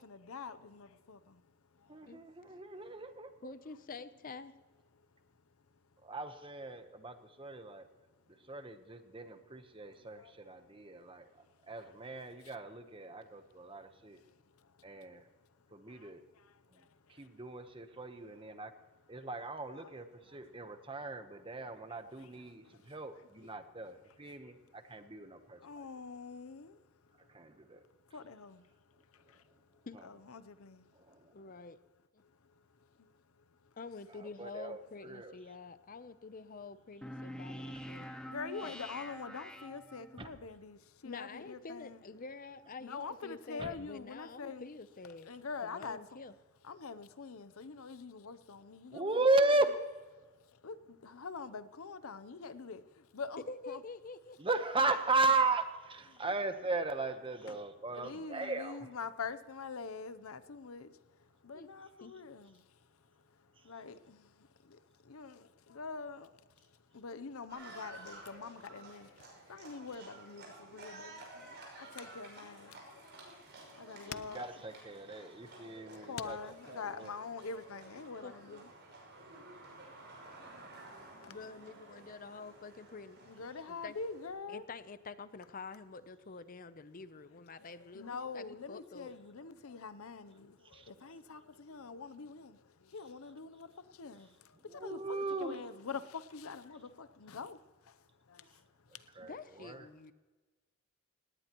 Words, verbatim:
gonna die with this motherfucker. What'd you say, Ty? I was saying about the shorty, like, the shorty just didn't appreciate certain shit I did. Like, as a man, you gotta look at, I go through a lot of shit. And for me to keep doing shit for you, and then I, it's like I don't looking for shit in return, but damn, when I do need some help, you not there. You feel me? I can't be with no person. Mm. I can't do that. Fuck that hoe. No, I'm just playing. Right. I went through this whole pregnancy, y'all. I went through this whole pregnancy. Girl, you ain't the only one. Don't feel sad, cause I've been this shit. Nah, I ain't feeling, girl. I no, I'm finna tell sad, you when I say. I feel sad. And girl, I got. T- I'm having twins, so you know it's even worse on me. You Look, hold on, baby, calm down. You can't do that. But um, I ain't saying it like that though. Um, these, these my first and my last, not too much, but not for real. Like, you know, the, but you know, mama got it, because mama got that money. I ain't even worried about the music for real, I take care of mine. I got it all. You gotta take care of that. You feel me? Car, you got my own everything. I ain't worried about the music. Girl, nigga went there the whole fucking pregnancy. Girl, that how it be, girl. And think, and think I'm finna call him up there to a damn delivery when my baby lives. No, let me tell up. you, let me tell you how mine is. If I ain't talking to him, I wanna be with him. He don't wanna do no motherfucking chair. Bitch, I don't fucking take your ass. Where the fuck you gotta motherfucking go? That shit weird.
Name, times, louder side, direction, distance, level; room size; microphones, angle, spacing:
voice 1, 0.0-1.4 1.8-2.1 2.8-2.9 10.2-10.6 11.8-12.8 14.1-15.1 15.9-17.3 19.2-19.3 19.8-20.9 21.9-23.6 24.0-24.5 25.6-26.8 28.1-28.7 29.1-29.5 30.0-30.9 31.2-31.3 32.2-32.3 33.0-33.1 38.3-42.0 42.8-44.7 45.3-46.0 46.6-49.2 50.4-53.8 56.1-56.2 57.5-57.6 57.9-62.8 63.3-74.8 75.2-78.7 79.7-79.8 81.0-81.4 83.3-84.6 87.6-98.0 98.3-99.2, left 5 dB, 75° left, 0.7 m, -46 dB
voice 2, 1.9-3.5 6.0-7.9 8.5-11.2 11.7-14.2 14.8-15.2 15.7-16.2 17.2-18.7 19.1-20.0 20.3-25.6 27.3-27.8 31.1-31.2 34.4-34.8 35.0-35.3 40.2-40.3 43.6-43.7 48.9-49.7 54.4-58.8 74.3-76.4 76.7-77.1 90.7-90.9 94.8-95.6 99.2-99.3 99.6-99.8, right 3 dB, 25° right, 1.0 m, -36 dB
voice 3, 3.4-4.6 29.9-30.0 31.3-31.8 32.1-32.2 33.8-38.1 38.6-38.8 41.0-46.3 53.5-54.4 56.2-56.3 61.5-61.7 62.0-62.1 78.2-78.3 81.3-84.0 84.5-89.1 99.2-100.1, left 4 dB, 40° left, 0.6 m, -48 dB
sound 1, 37.0-40.3, equal, 5° left, 1.0 m, -46 dB
Livestock farm animals working animals, 67.5-84.3, right 2 dB, 55° right, 6.0 m, -53 dB
18.5 x 18.0 x 3.0 m
head